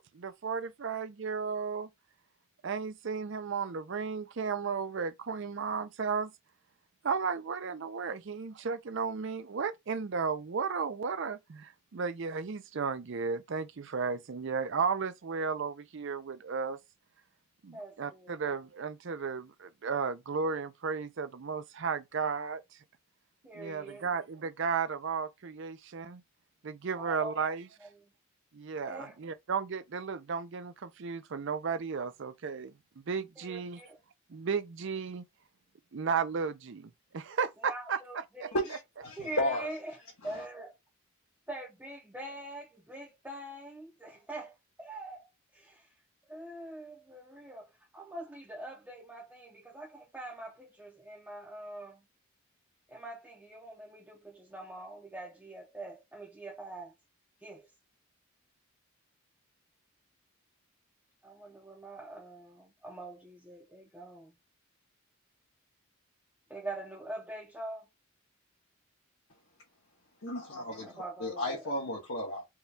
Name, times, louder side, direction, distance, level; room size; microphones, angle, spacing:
voice 1, 0.0-1.9 2.6-6.3 7.0-16.8 17.6-22.6 23.5-26.2 26.6-27.7 28.5-33.8 34.3-35.2 35.9-38.0 38.4-38.5, right 5 dB, 55° right, 0.5 m, -34 dB
voice 2, 17.7-18.5 23.4-24.1 27.0-27.5 27.8-28.1 28.9-29.2 33.4-34.0 37.7-38.6 39.2-40.8 41.5-45.9 46.3-52.0 52.9-56.9 57.4-57.7 61.2-64.4 66.5-67.9 70.8-72.0, right 2 dB, 5° right, 0.6 m, -44 dB
voice 3, 38.5-39.7 40.2-40.4 70.2-72.4, left 1 dB, 70° left, 1.4 m, -34 dB
4.5 x 2.3 x 3.3 m
head